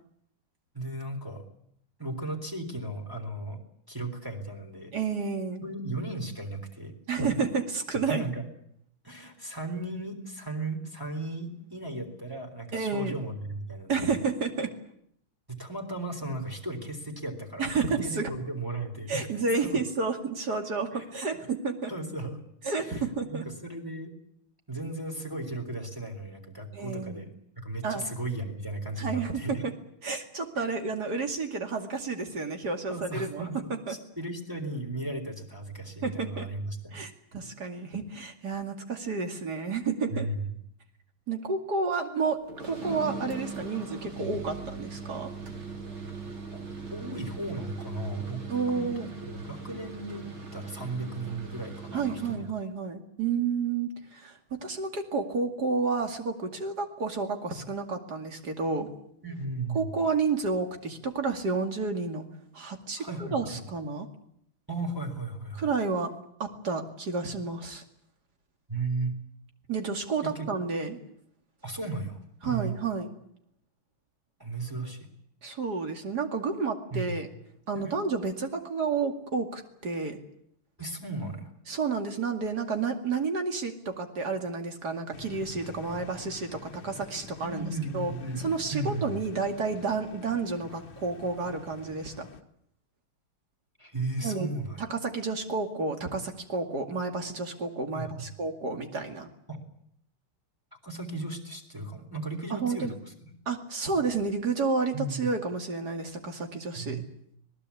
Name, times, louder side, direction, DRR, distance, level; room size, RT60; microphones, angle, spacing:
voice 1, 0.7-1.4 2.0-3.6 3.9-4.9 5.6-6.9 7.9-8.4 9.0-14.1 15.5-19.8 20.5-20.6 20.9-21.0 21.9-22.4 22.8-23.0 23.3-24.1 24.7-27.3 27.6-29.7 30.6-30.8 32.9-37.0 40.1-40.5 46.5-46.6 46.9-48.4 48.7-52.4 59.2-59.9 63.0-63.6 64.7-65.7 68.7-69.1 70.2-70.5 71.6-72.2 72.5-72.8 74.4-75.1 76.9-77.2 77.7-77.9 80.8-81.5 87.4-89.1 93.8-94.9 97.9-98.3 99.5-99.6 100.8-103.0 103.2-103.3 104.9-105.3 106.7-107.1, right 2 dB, 10° right, 1 dB, 3.7 m, -36 dB
voice 2, 4.9-5.6 7.1-8.2 12.7-13.1 13.9-14.7 17.6-18.3 19.1-21.9 22.6-23.4 26.7-27.2 27.8-28.1 29.0-29.7 30.0-33.5 33.9-34.0 36.0-36.5 36.9-40.3 41.3-45.3 48.5-49.1 51.9-58.9 59.7-62.2 62.5-64.1 65.6-66.1 66.4-67.8 69.7-71.0 72.4-73.1 75.4-77.3 77.7-80.2 81.7-87.6 87.9-88.1 88.4-92.3 94.2-94.5 94.8-99.3 102.5-102.9 103.5-107.0, right 4 dB, 50° right, 5 dB, 2.9 m, -30 dB
sound 1, 42.5-52.5, right 4 dB, 70° right, 4.7 m, -40 dB
sound 2, 85.1-92.4, left 8 dB, 70° left, 2.0 m, -47 dB
26.0 x 19.5 x 8.5 m, 0.71 s
omnidirectional pair, 2.3 m